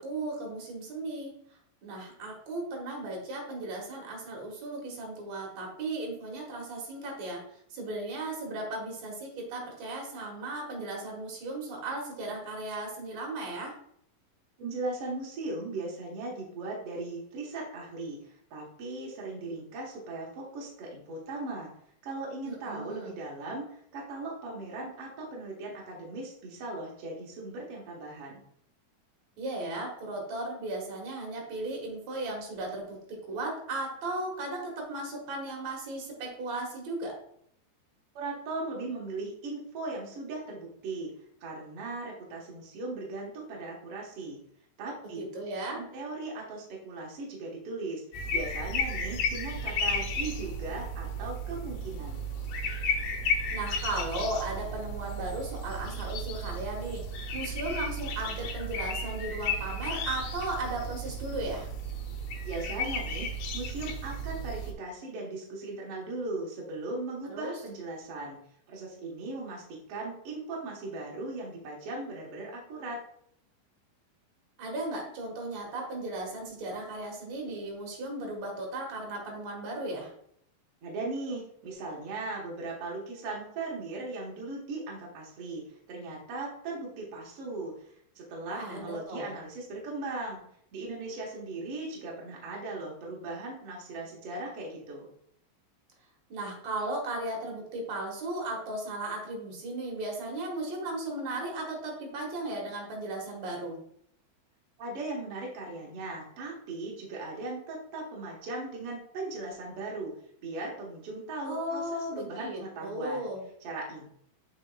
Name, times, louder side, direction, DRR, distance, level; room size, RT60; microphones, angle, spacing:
voice 1, 0.0-1.3 1.8-7.4 7.7-13.7 22.4-23.1 29.4-37.1 45.2-45.8 53.5-61.7 67.3-67.5 74.6-80.1 88.5-89.3 96.3-103.8 111.4-113.4, right 2 dB, 55° right, 0 dB, 2.2 m, -36 dB
voice 2, 14.6-21.7 22.0-28.4 38.1-41.1 41.4-44.4 44.8-45.2 45.7-48.0 48.3-52.2 62.4-63.3 63.5-68.4 68.7-73.0 80.8-87.7 88.1-90.4 90.7-95.1 104.8-110.1 110.4-113.3 113.6-114.1, right 2 dB, 80° right, -2 dB, 1.3 m, -38 dB
sound 1, 48.1-64.7, left 1 dB, 90° left, 3.0 m, -34 dB
7.2 x 6.1 x 2.3 m, 0.68 s
omnidirectional pair, 4.7 m